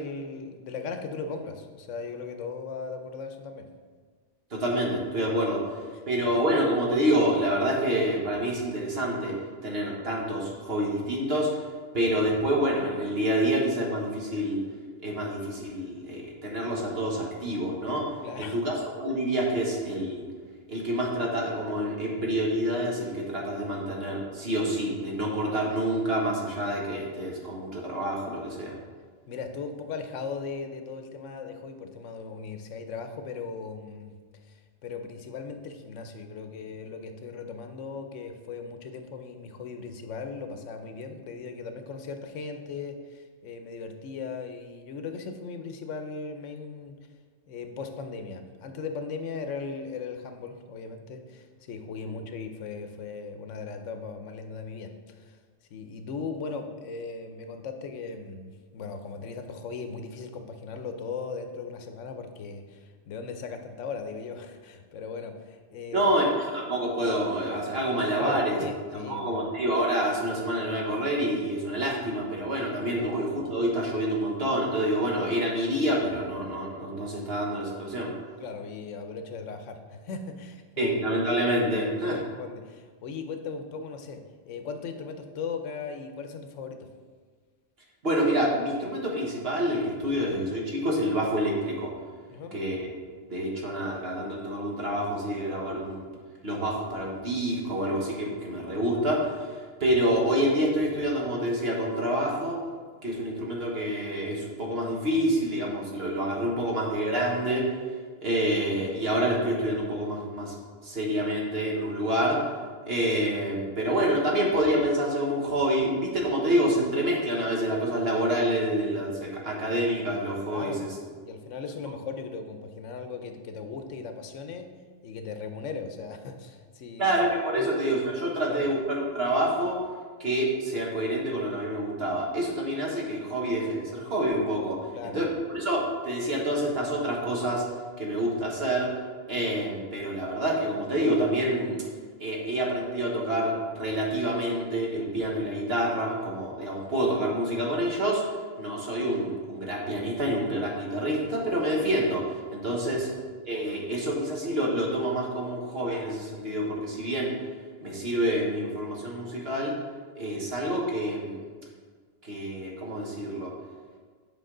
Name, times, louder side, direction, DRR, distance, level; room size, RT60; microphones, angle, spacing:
voice 1, 0.0-3.7 18.2-18.6 29.3-34.2 34.4-47.0 47.5-55.4 55.7-66.1 68.2-69.5 72.9-73.1 78.4-81.0 82.0-86.9 92.3-92.6 120.5-120.9 121.2-124.7 125.0-127.1 127.6-127.7 128.5-128.7 134.9-135.2 152.9-153.0, left 5 dB, 75° left, 6 dB, 1.0 m, -38 dB
voice 2, 4.5-5.6 6.1-9.3 9.6-11.5 11.9-14.6 15.0-18.0 18.4-20.2 20.7-28.7 52.0-52.1 65.9-68.6 68.9-78.1 80.8-82.2 88.0-91.9 92.5-92.9 93.3-96.1 96.4-99.5 99.8-102.6 103.0-107.6 108.2-110.5 110.8-112.4 112.9-120.9 127.0-129.8 130.2-134.8 135.0-137.6 138.0-138.9 139.3-141.8 142.2-153.1 153.5-157.3 157.8-159.7 160.2-161.4 162.2-163.5, right 1 dB, 55° right, -2 dB, 1.5 m, -27 dB
7.7 x 5.3 x 3.7 m, 1.5 s
omnidirectional pair, 1.3 m